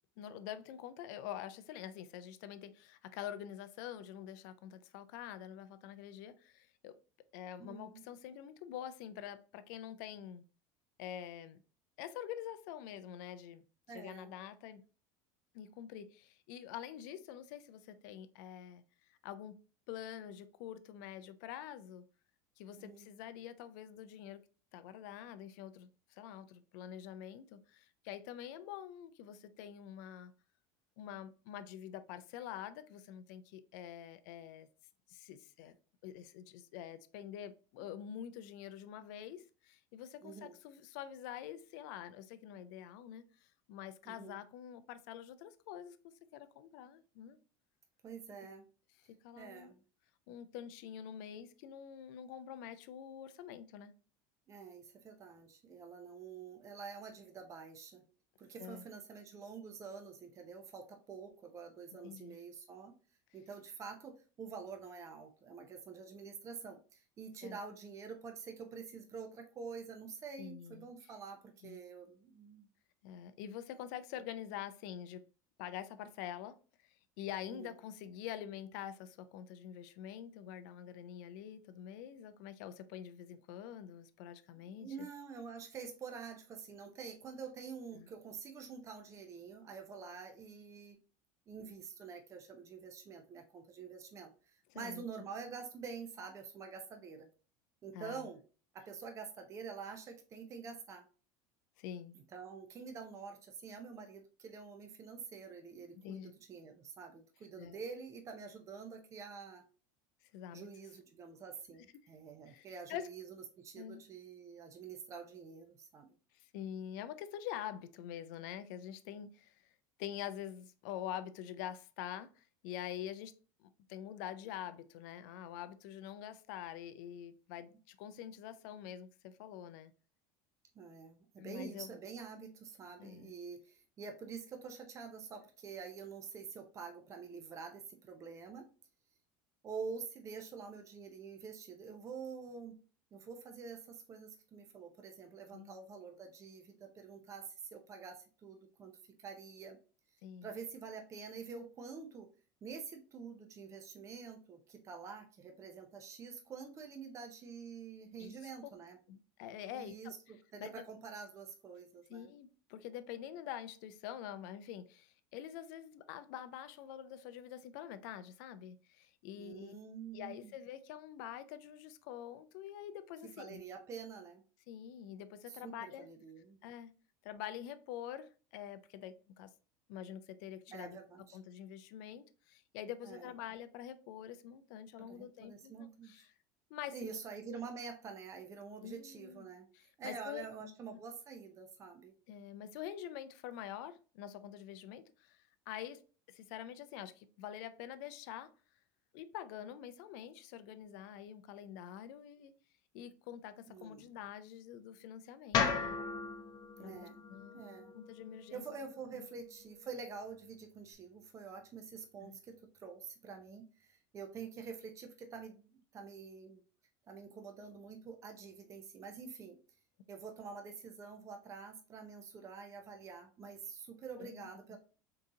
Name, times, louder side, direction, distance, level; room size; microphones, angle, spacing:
voice 1, 0.2-7.0 7.3-10.4 11.0-11.6 12.0-13.6 13.9-14.8 15.5-18.8 19.1-19.6 19.9-22.1 22.6-24.4 24.7-30.3 31.0-34.7 35.1-35.8 36.0-47.4 49.0-49.7 50.3-53.9 58.6-58.8 62.0-62.4 67.4-67.6 70.4-70.9 71.6-71.8 73.0-75.2 75.6-76.6 76.8-85.1 87.9-88.1 94.7-95.0 97.9-98.3 101.8-102.1 106.0-106.3 107.6-107.8 110.3-110.7 112.5-113.1 113.8-114.0 116.3-119.7 120.0-123.3 123.6-129.9 131.4-131.9 133.0-133.3 145.5-145.7 150.2-150.5 158.2-158.7 159.1-160.1 160.6-160.9 162.1-169.7 170.1-173.6 174.7-176.1 176.6-176.9 177.2-179.5 179.9-181.0 181.3-186.3 186.7-187.2 187.5-187.6 188.8-189.5 189.7-190.7 192.3-196.0 196.3-198.5 199.1-202.5 202.9-206.0 206.8-207.6 207.9-208.6 209.1-209.3 212.2-212.4 224.2-224.5, left 10 dB, 75° left, 0.4 m, -46 dB
voice 2, 7.6-8.0 13.9-14.3 22.8-23.1 40.2-40.5 44.1-44.4 48.0-48.7 49.4-49.8 54.5-58.0 58.4-63.0 63.3-72.7 77.5-77.7 84.6-91.0 91.5-97.3 97.8-98.4 98.7-101.1 102.1-109.6 110.5-116.1 130.7-138.7 139.6-142.7 143.1-149.8 150.4-152.3 152.6-159.0 159.7-162.3 169.4-170.5 173.4-174.4 175.5-176.6 180.7-181.4 183.0-183.3 185.0-186.3 186.9-189.7 190.0-192.1 203.7-204.1 206.8-207.3 207.5-208.0 208.5-216.6 217.1-219.6 220.1-224.8, right 5 dB, 30° right, 0.6 m, -47 dB
sound 1, 205.5-209.7, left 6 dB, 45° left, 0.7 m, -37 dB
3.8 x 2.7 x 3.7 m
supercardioid pair, 120°, 10 cm